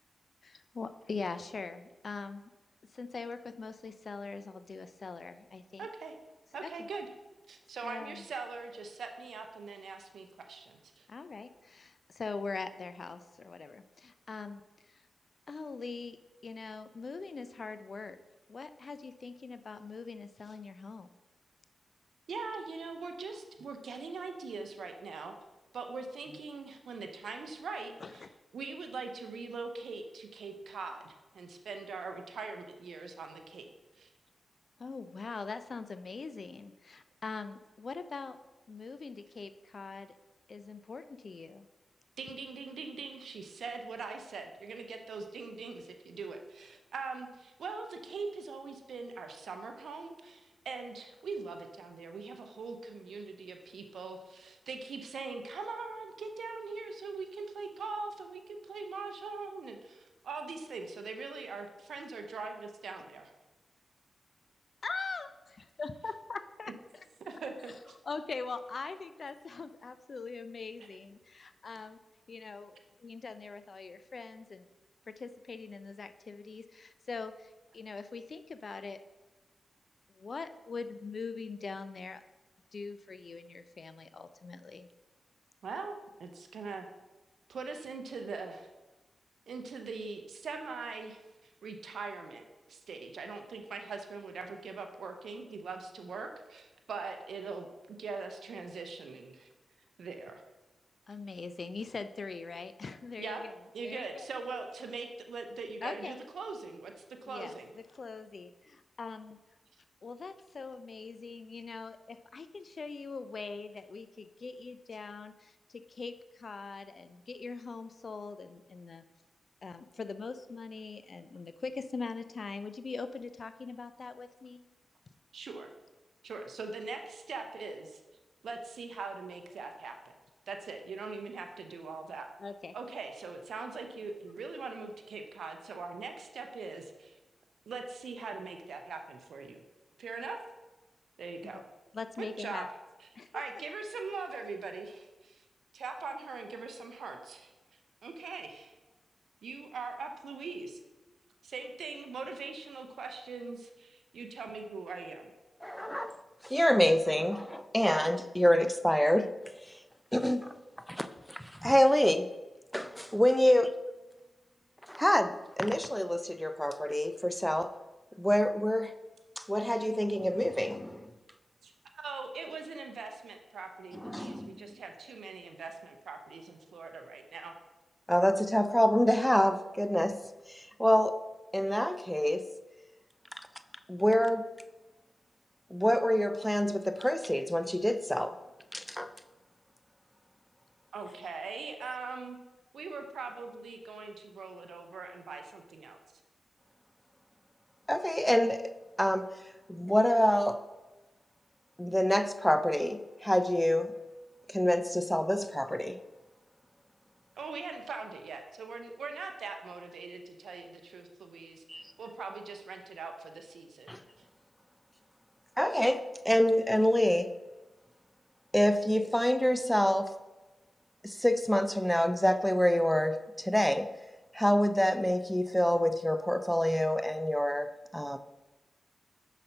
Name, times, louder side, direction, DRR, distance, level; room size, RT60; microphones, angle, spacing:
voice 1, 0.4-2.5 2.9-5.9 6.6-6.9 7.8-8.2 11.1-15.0 15.5-16.2 16.4-18.2 18.5-21.1 28.0-28.3 34.8-38.4 38.7-40.1 40.5-41.7 64.8-65.3 65.8-67.0 67.7-67.8 68.0-72.0 72.3-74.7 75.2-79.0 80.2-82.2 82.7-84.9 101.1-103.5 103.8-104.3 105.8-106.2 107.3-107.6 107.9-109.4 110.0-119.0 119.6-124.6 132.4-132.8 141.5-141.6 141.9-142.7 143.1-143.3, left 4 dB, 60° left, 11 dB, 0.4 m, -42 dB
voice 2, 5.8-6.1 6.5-7.1 7.5-11.1 22.3-25.3 25.7-28.2 28.5-33.7 34.0-34.1 42.2-63.2 67.3-68.0 70.8-70.9 85.6-86.9 87.5-88.7 89.5-99.5 100.0-100.4 103.2-103.4 103.7-107.7 125.3-125.7 126.2-128.0 128.4-130.1 130.5-132.3 132.7-137.2 137.7-139.6 140.0-140.4 141.2-141.6 142.2-142.6 143.3-145.4 145.7-148.7 149.4-150.8 151.4-155.3 171.6-177.5 190.9-192.4 192.7-196.0 207.4-213.9, right 4 dB, 80° right, 5 dB, 0.5 m, -42 dB
voice 3, 155.6-156.2 156.4-159.3 160.1-160.5 160.9-162.2 162.7-163.7 164.9-167.7 168.2-168.9 169.4-171.1 174.0-174.7 178.1-180.2 180.5-181.1 181.5-182.5 183.9-184.5 185.7-188.4 188.7-189.1 197.9-198.7 199.0-199.3 199.7-200.6 201.8-203.9 204.5-206.0 211.7-211.8 213.9-214.0 215.6-217.3 218.5-220.1 221.0-223.9 224.3-228.2, equal, 5° left, 10 dB, 0.5 m, -27 dB
5.5 x 4.1 x 5.3 m, 1.1 s
supercardioid pair, 40°, 0 cm